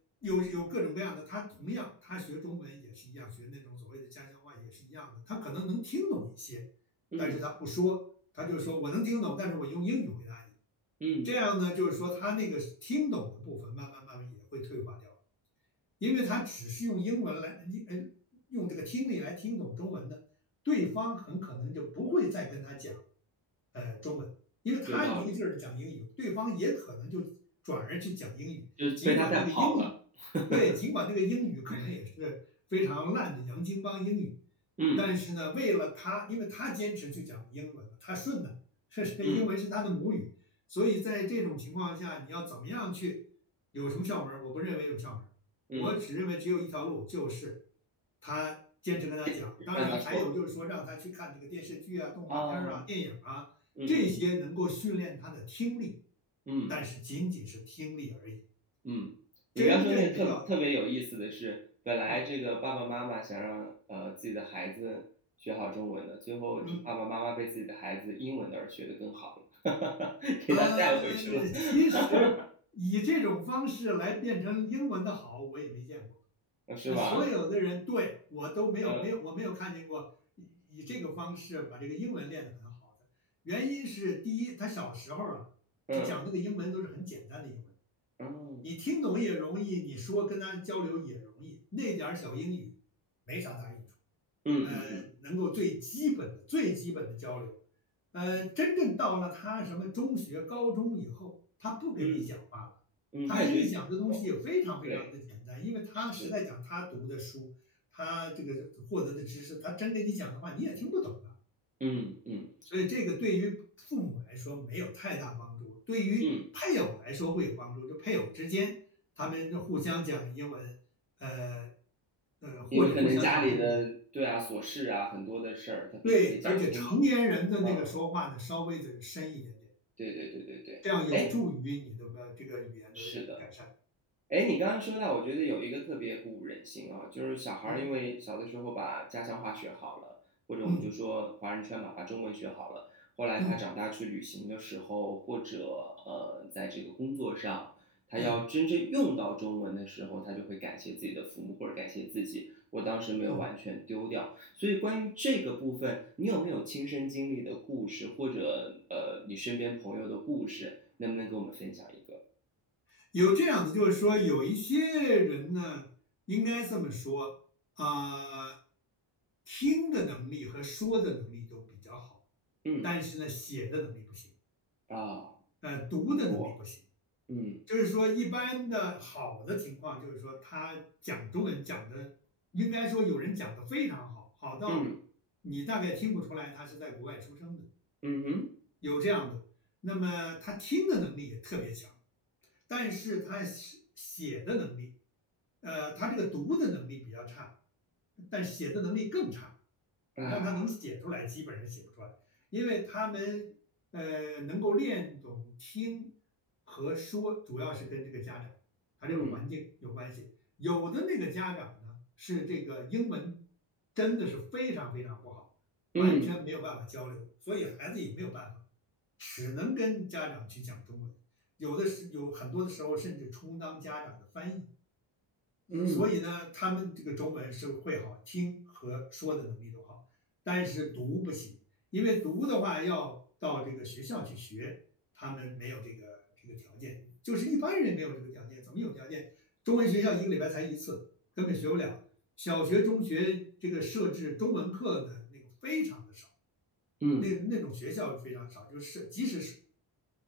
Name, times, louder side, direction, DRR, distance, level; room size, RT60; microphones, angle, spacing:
voice 1, 0.2-6.6 7.2-8.0 8.4-10.4 11.2-14.3 14.5-15.1 16.0-18.0 18.5-20.2 20.6-23.0 23.7-24.3 24.6-27.2 27.6-28.6 29.0-29.8 30.5-32.3 32.7-34.3 35.0-38.5 38.9-40.2 40.7-43.1 43.7-45.2 45.7-47.5 48.2-48.5 48.8-53.4 53.9-55.9 56.7-58.3 59.6-60.4 62.1-62.2 66.6-66.8 70.5-72.3 72.8-76.1 76.9-80.0 80.7-82.7 83.4-85.4 85.9-87.6 88.6-92.7 93.3-93.8 94.6-97.5 98.1-101.3 101.6-102.7 103.3-105.1 105.4-107.5 107.9-111.1 112.7-113.5 113.9-116.2 116.5-118.7 119.2-120.7 121.2-121.7 122.4-123.7 126.0-129.5 130.8-133.6 137.6-137.8 140.6-140.8 143.4-143.5 148.2-148.3 153.2-153.4 163.1-165.8 166.3-167.3 167.8-168.5 169.5-172.0 172.8-174.0 175.6-176.7 177.7-180.8 181.0-182.1 182.5-184.8 185.4-187.6 188.8-189.4 189.8-191.9 192.7-194.9 195.6-197.5 198.3-199.5 200.2-201.7 202.0-202.1 202.5-203.4 203.9-206.1 206.7-208.5 209.0-210.2 210.6-213.3 214.0-215.4 215.9-218.5 219.2-221.1 221.6-224.6 225.7-228.5 228.8-229.8 230.5-231.5 231.9-233.1 233.4-234.7 235.2-236.9 237.2-239.2 239.7-241.0 241.4-241.9 242.4-246.0 247.2-249.5, left 1 dB, 25° left, -3 dB, 1.6 m, -34 dB
voice 2, 11.0-11.3 24.9-25.3 28.8-29.9 30.3-30.6 31.7-31.9 34.8-35.1 39.2-39.4 45.7-46.0 49.6-50.2 52.3-52.9 53.8-54.2 56.5-56.8 58.8-59.1 59.6-61.6 61.9-65.0 65.4-69.3 69.6-72.3 73.1-73.2 76.7-77.3 78.8-79.1 85.9-86.2 88.2-88.6 94.4-95.0 102.0-102.3 103.1-103.7 104.1-104.2 104.8-105.0 105.9-106.3 111.8-112.5 116.2-116.4 122.7-126.0 126.3-126.9 127.6-127.9 130.0-130.8 131.1-131.3 132.9-133.4 134.3-140.1 140.5-147.7 148.1-152.4 152.7-160.7 161.0-162.2 172.6-172.9 174.9-175.3 176.1-176.5 177.3-177.6 184.7-185.0 188.0-188.5 200.2-200.6 209.1-209.4 215.9-216.3 225.7-226.1 247.0-247.3, right 1 dB, 15° right, -3 dB, 0.6 m, -34 dB
5.4 x 3.2 x 2.4 m, 0.43 s
wide cardioid pair, 180°, 49 cm